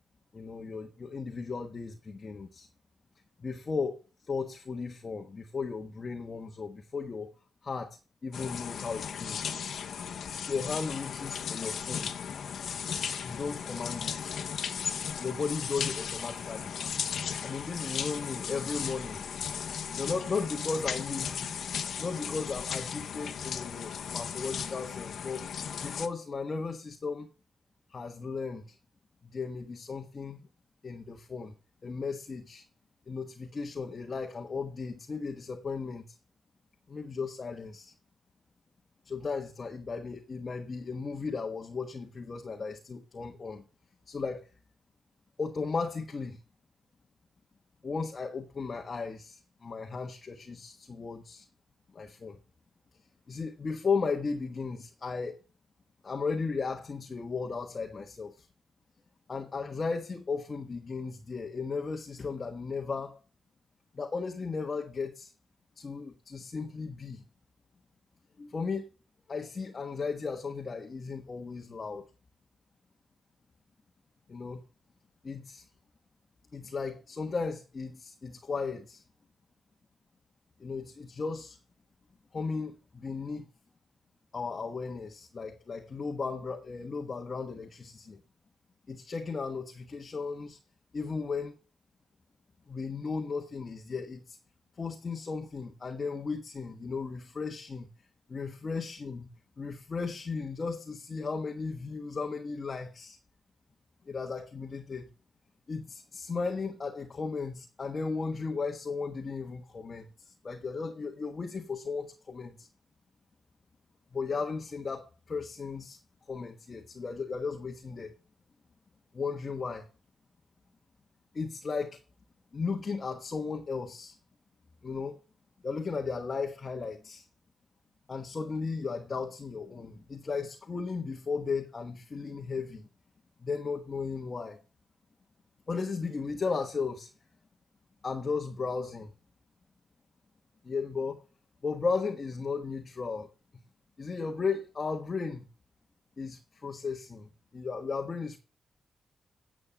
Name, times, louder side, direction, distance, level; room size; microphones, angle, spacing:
voice 1, 0.3-2.7 3.4-4.0 4.3-7.3 7.6-9.5 10.5-12.1 13.2-14.3 15.2-16.8 17.4-19.3 19.9-21.6 22.0-25.5 25.8-27.3 27.9-28.8 29.2-30.4 30.8-31.5 31.8-32.6 33.1-36.2 36.9-37.9 39.0-43.6 44.1-44.5 45.4-46.4 47.8-51.5 51.9-52.4 53.3-55.4 56.0-58.5 59.3-63.2 63.9-65.3 65.8-67.2 68.4-68.9 69.3-72.1 74.3-74.6 75.2-75.6 76.5-79.0 80.6-81.6 82.3-83.5 84.3-88.2 88.9-90.6 90.9-91.6 92.7-94.4 94.8-97.9 98.3-99.3 99.6-103.2 104.1-105.1 105.7-110.1 110.4-112.7 114.1-116.0 116.3-118.1 119.1-119.9 121.3-122.0 122.5-124.2 124.8-125.2 125.6-127.2 128.1-132.9 133.4-134.6 135.7-137.1 138.0-139.1 140.6-141.2 141.6-143.3 144.0-145.5 146.2-148.4, left 4 dB, 35° left, 1.3 m, -35 dB
sound 1, 8.3-26.1, left 7 dB, 70° left, 1.1 m, -36 dB
9.5 x 7.5 x 8.3 m
wide cardioid pair, 140°, 0 cm